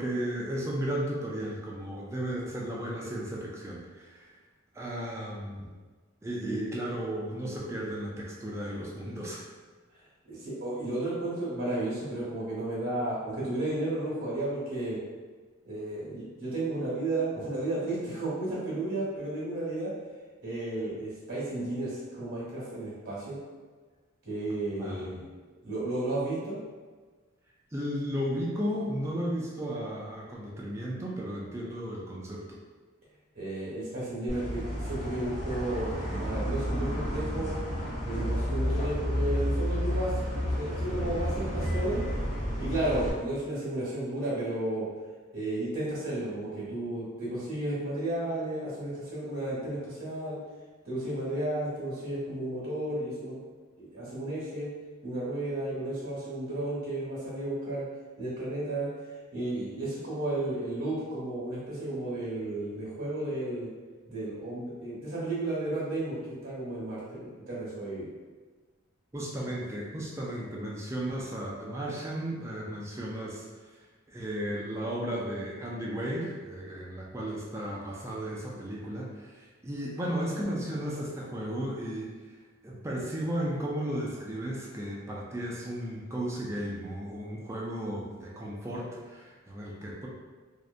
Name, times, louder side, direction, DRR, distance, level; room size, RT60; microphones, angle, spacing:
voice 1, 0.0-4.3 4.7-5.7 6.2-9.4 24.8-25.1 27.7-32.4 69.1-73.4 74.1-82.1 82.6-90.1, equal, 15° right, -4 dB, 0.3 m, -34 dB
voice 2, 10.2-15.0 15.6-19.9 20.4-23.4 24.2-25.3 25.6-26.6 33.3-37.5 38.0-40.1 40.6-42.0 42.6-44.9 45.3-50.4 50.8-53.4 53.8-54.7 55.0-57.8 58.2-58.9 59.3-63.7 64.1-68.0, right 1 dB, 50° right, -8 dB, 1.0 m, -33 dB
sound 1, 34.3-43.1, equal, 35° left, 0.8 m, -31 dB
2.6 x 2.1 x 2.4 m, 1.4 s
head